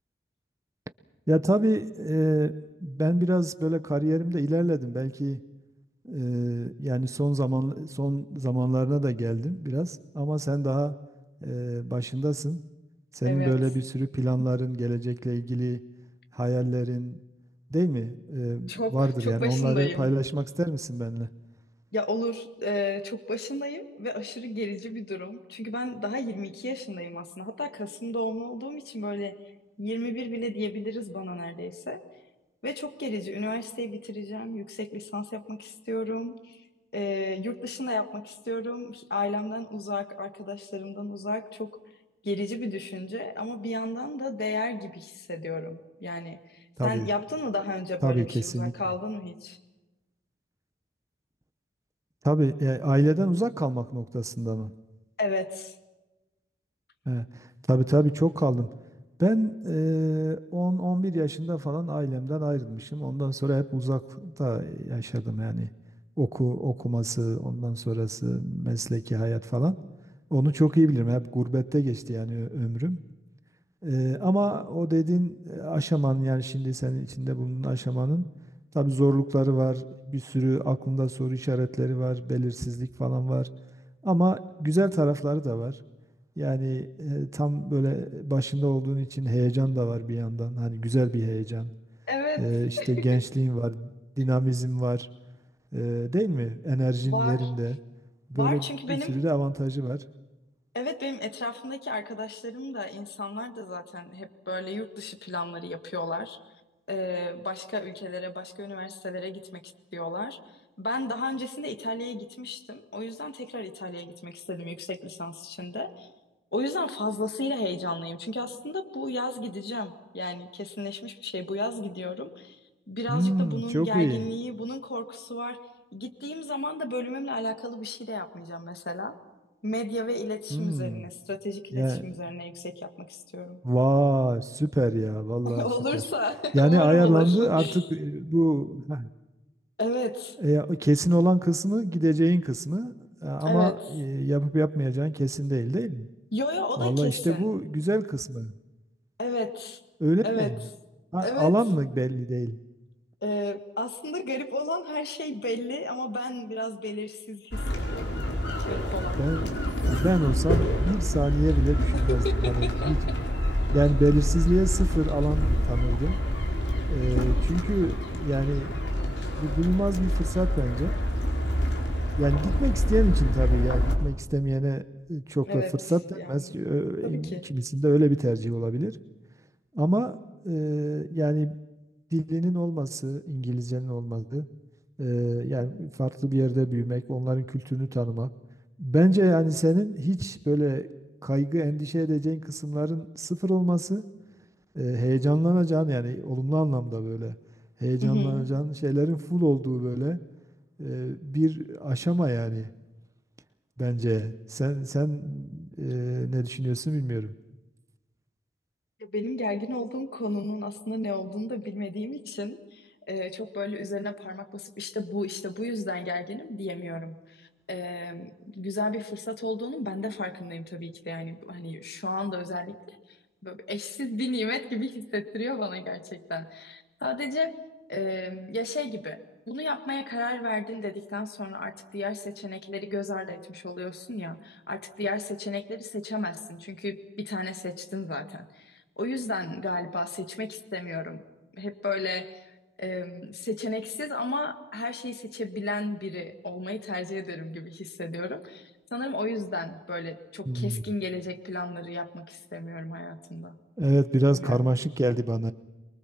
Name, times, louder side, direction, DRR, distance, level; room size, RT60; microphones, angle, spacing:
voice 1, 1.3-2.5 2.8-5.4 6.0-10.9 11.4-12.6 13.1-15.8 16.3-17.2 17.7-21.3 46.8-47.1 48.0-48.7 52.2-54.7 57.1-58.7 59.2-65.7 66.2-69.8 70.3-73.0 73.8-78.2 78.7-83.5 84.0-85.8 86.4-91.7 92.4-93.9 94.2-95.1 95.7-97.8 98.3-98.6 98.9-100.0 123.1-124.2 130.5-131.0 131.7-132.0 133.6-135.7 135.9-136.0 136.5-139.1 140.4-142.9 143.2-146.1 146.8-148.5 150.0-150.5 151.1-152.6 159.2-159.5 159.8-163.0 163.7-166.2 166.9-168.8 169.4-171.0 172.2-174.8 175.1-175.6 175.9-176.0 176.3-179.0 179.7-180.2 180.4-181.5 182.1-184.5 185.0-188.3 188.8-190.9 191.2-194.0 194.7-197.3 197.8-200.2 200.8-202.7 203.8-207.3 250.5-250.8 253.8-255.5, right 1 dB, 15° right, 13 dB, 0.7 m, -26 dB
voice 2, 13.2-13.6 18.7-20.1 21.9-29.3 29.8-32.0 32.6-36.6 36.9-41.7 42.2-49.6 55.2-55.7 75.6-76.0 92.1-92.5 92.8-93.2 97.0-97.5 98.3-99.2 100.7-106.4 106.9-109.6 109.9-110.4 110.8-116.1 116.5-122.6 122.9-125.6 125.9-129.1 129.6-133.6 135.4-137.9 139.8-140.4 143.4-143.8 146.3-147.4 149.2-149.8 150.2-150.5 151.2-151.5 153.2-158.2 158.7-159.4 161.9-162.9 175.5-175.7 176.1-176.6 177.0-177.5 185.6-185.8 198.0-198.4 209.0-217.2 217.7-222.8 223.4-227.6 227.9-229.2 229.5-241.2 241.6-242.4 242.8-253.6 254.3-254.8, left 2 dB, 60° left, 10 dB, 1.9 m, -32 dB
sound 1, 157.5-174.0, equal, 90° left, 5.0 m, -26 dB
24.5 x 23.0 x 7.4 m, 1.0 s
head